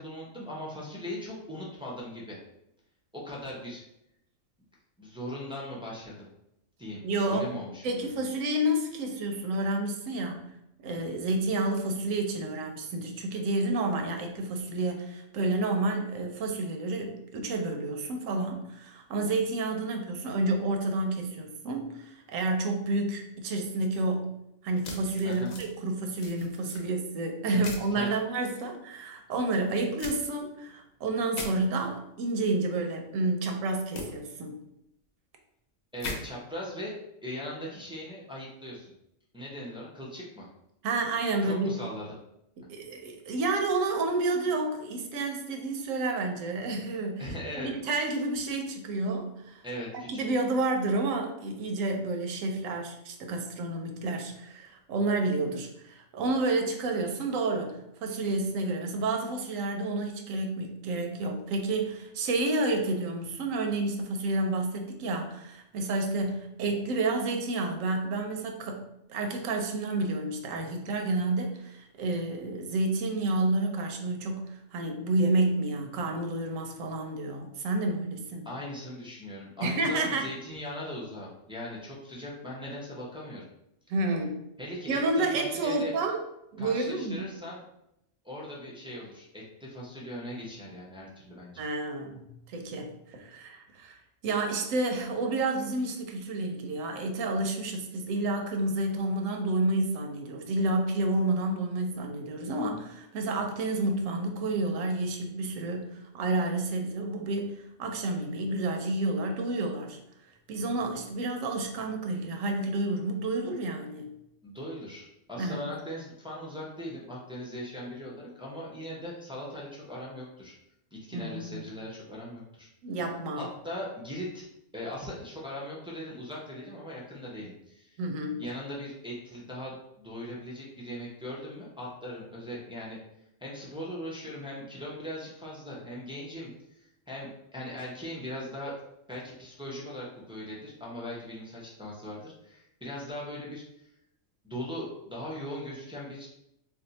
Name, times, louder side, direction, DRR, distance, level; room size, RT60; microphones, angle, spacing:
voice 1, 0.0-2.4 3.1-3.8 5.0-6.3 6.8-7.0 7.3-8.1 25.2-25.5 27.5-28.1 35.9-36.9 37.2-38.9 39.3-40.5 41.4-42.1 47.2-47.7 49.6-50.2 78.4-83.4 84.6-85.9 86.6-87.6 88.2-91.6 114.4-120.5 120.9-122.7 123.4-124.4 124.7-128.0 128.4-133.0 133.4-136.8 137.1-138.7 139.1-143.9 144.4-146.3, equal, 10° right, -5 dB, 0.3 m, -39 dB
voice 2, 7.0-7.6 7.8-10.4 10.8-24.3 24.6-34.6 40.8-41.8 42.6-47.3 47.6-49.6 49.9-68.8 69.1-78.5 79.6-80.3 83.9-84.4 84.9-86.2 86.5-87.3 91.6-94.0 94.2-110.0 110.5-114.1 115.4-115.6 121.1-121.6 122.8-123.4 128.0-128.4, right 2 dB, 90° right, 4 dB, 1.0 m, -30 dB
sound 1, 24.8-25.7 26.1-26.8 27.6-27.9 30.0-30.2 31.3-31.5 33.9-34.1 36.0-36.2, left 3 dB, 80° left, 1.0 m, -38 dB
2.6 x 2.2 x 3.9 m, 0.80 s
omnidirectional pair, 1.3 m